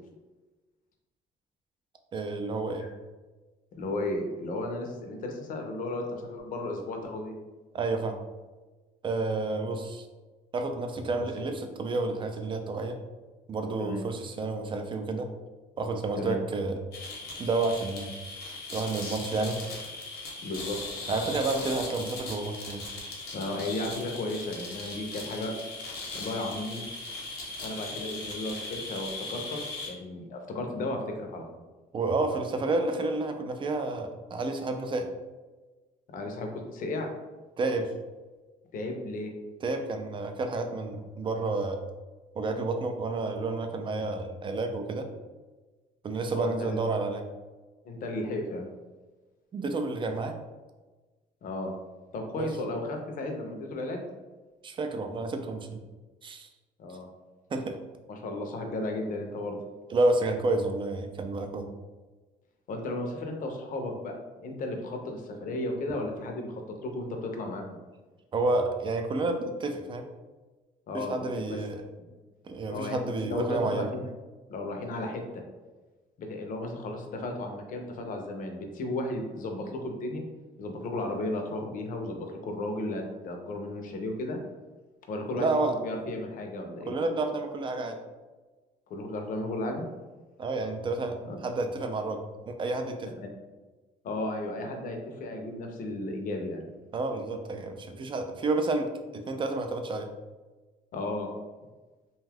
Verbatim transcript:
آه، اللي هو ايه؟ اللي هو ايه اللي هو انا لسه اللي انت لسه سأله، اللي هو لو انت مسافر بره اسبوع تاخد ايه. ايوه فاهم. آه بص، اخد نفس الكلام، اللبس الطبيعي والحاجات اللي هي الطبيعية، برضو امم. فرش السنان ومش عارف ايه وكده. واخد زي ما قلت تمام. لك آه، دواء عشان الواحد ما يضمنش يعني. بالظبط. على فكرة بعمل كده حتى لو مسافر جوه مصر يعني. ما هي دي على فكره كويسه، لان أنا دي كانت حاجه ضايعه مني. انا بعد كده باذن الله سافرت او افتكرتك، يعني افتكرت الدواء هفتكرك على طول. واه في السفرية الأخيرة اللي احنا كنا فيها علي صاحبنا تعب. علي صاحبكم سقع؟ تعب. تعب ليه؟ تعب، كان أكل حاجات من بره، وجعت له بطنه، وأنا قالوا إن أنا كان معايا علاج وكده. كنا لسه بقى انت ننزل ندور ال... على علاج. انت اللي لحقته يعني. اديتهم اللي كان معايا. اه. طب كويس بس والله، وخف ساعتها لما اديته العلاج؟ مش فاكر والله، أنا سبته ومشي. اه. ما شاء الله، صاحب جدع جدا انت برضه. لا بس كان كويس والله، كان بقى كويس. وانت لما مسافر انت واصحابك بقى، انت اللي بتخطط السفريه وكده، ولا في حد بيخطط لكم وانت بتطلع معاهم؟ هو يعني كلنا بنتفق، فاهم. مفيش حد اه بي بس. يعني اه مفيش حد يعني لو بيقول زي حاجة مثلا معينة. رايحين، لو رايحين على حته بت... اللي هو مثلا خلاص اتفقتوا على المكان، اتفقتوا على الزمان، بتسيبوا واحد يظبط لكم الدنيا، يظبط لكم العربيه اللي هتروحوا بيها، ويظبط لكم الراجل اللي هتأجروا منه الشاليه وكده، ولا كل لا واحد فيكم هو بيعرف يعمل حاجه ولا ايه؟ كلنا بنعرف نعمل كل حاجة عادي. كلكم بتعرفوا تعملوا كل حاجه؟ اه يعني انت مثلا اه. حد هيتفق مع الراجل، ممكن أي حد يتفق. اه ايوه، اي حد هيتفق هيجيب نفس الاجابه يعني. اه بالظبط، يعني مش مفيش حد في مثلا اتنين تلاتة ما يعتمدش عليه. اه.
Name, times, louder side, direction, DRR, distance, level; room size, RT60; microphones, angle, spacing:
voice 1, 2.1-2.9 7.7-8.2 9.0-10.1 10.5-13.0 13.5-15.3 15.8-16.8 17.4-18.1 18.7-19.6 21.1-22.8 31.9-35.1 37.6-37.9 39.6-41.8 42.4-45.1 46.0-47.3 49.5-50.4 52.3-52.5 54.6-55.8 56.2-56.5 57.5-57.8 59.9-61.7 68.3-70.1 70.9-71.8 72.4-73.9 85.4-85.8 86.9-88.0 90.4-93.1 96.9-100.1, right 3 dB, 30° right, 6 dB, 0.4 m, -30 dB
voice 2, 3.8-7.4 13.8-14.0 16.2-16.3 20.4-20.8 23.3-25.5 26.1-26.8 27.6-29.6 29.9-31.6 36.1-37.1 38.7-39.3 46.3-46.8 47.8-48.7 51.4-51.7 52.1-54.1 56.8-57.1 58.1-59.6 62.7-67.8 70.9-71.2 71.5-71.6 72.7-74.1 74.5-75.4 76.2-80.2 80.6-84.4 85.1-87.0 88.9-89.9 91.2-91.4 94.0-96.6 100.9-101.3, left 2 dB, 55° left, 3 dB, 0.6 m, -34 dB
sound 1, 16.9-29.9, left 3 dB, 80° left, 0.9 m, -39 dB
2.6 x 2.3 x 3.4 m, 1.2 s
cardioid pair, 110°, 17 cm